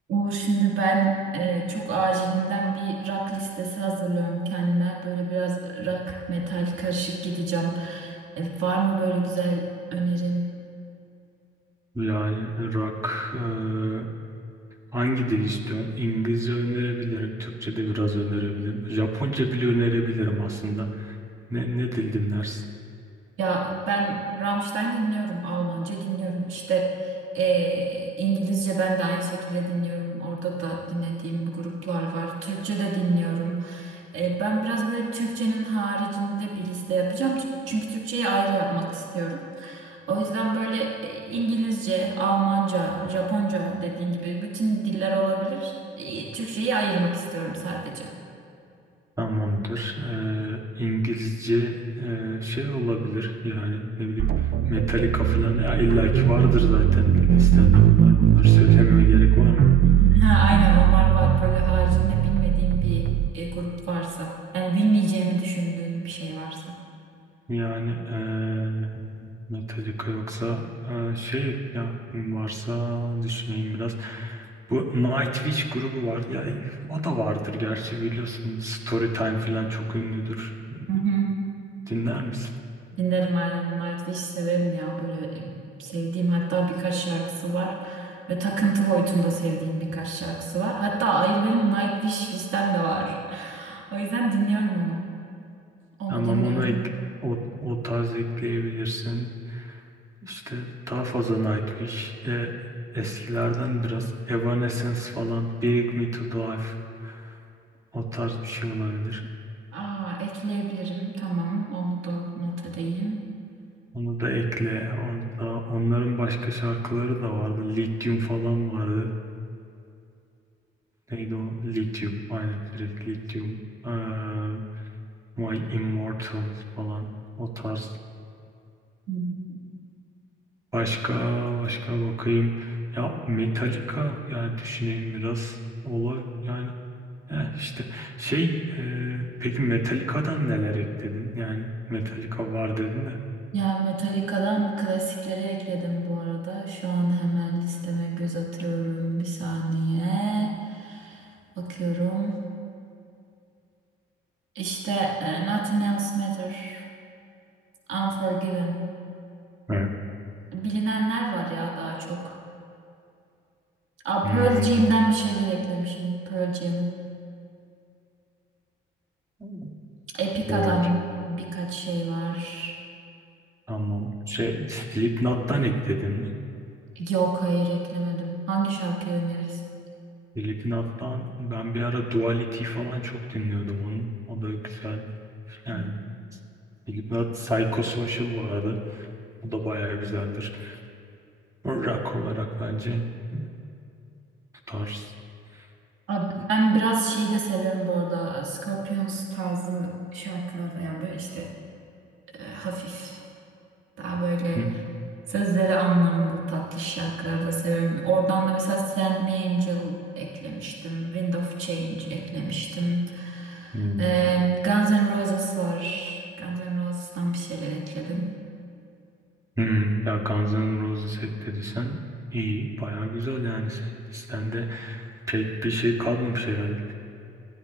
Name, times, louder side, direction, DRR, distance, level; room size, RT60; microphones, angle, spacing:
voice 1, 0.1-10.5 23.4-48.1 60.0-63.1 63.3-66.8 80.9-81.3 83.0-95.0 96.0-96.8 109.7-113.2 129.1-129.6 143.5-151.3 151.6-152.3 154.6-156.8 157.9-158.9 160.5-162.3 164.0-166.9 170.2-171.0 171.2-172.7 177.0-179.6 185.7-185.8 196.1-201.5 202.4-203.2 204.0-204.6 205.3-218.3, right 3 dB, 85° right, -1 dB, 1.7 m, -26 dB
voice 2, 11.9-14.1 14.9-21.2 21.5-22.6 49.2-59.9 67.5-80.9 81.9-82.5 96.1-96.7 97.2-99.8 100.2-102.5 102.9-107.4 107.9-109.3 113.9-119.1 121.1-123.6 123.8-124.9 125.4-127.1 127.4-128.0 130.7-136.7 137.3-143.2 159.7-159.9 164.2-164.9 169.4-169.7 170.5-170.8 173.7-176.3 180.4-185.0 185.5-186.0 186.9-189.1 189.4-190.8 191.6-193.5 194.7-195.1 195.5-195.7 196.3-196.4 204.6-204.8 212.1-212.2 213.7-214.1 218.1-218.2 219.6-222.0 222.3-226.9, right 1 dB, 15° right, 1 dB, 1.9 m, -28 dB
sound 1, 54.2-63.3, right 11 dB, 50° right, 0.4 m, -18 dB
23.0 x 15.0 x 2.3 m, 2.5 s
cardioid pair, 90°, 20 cm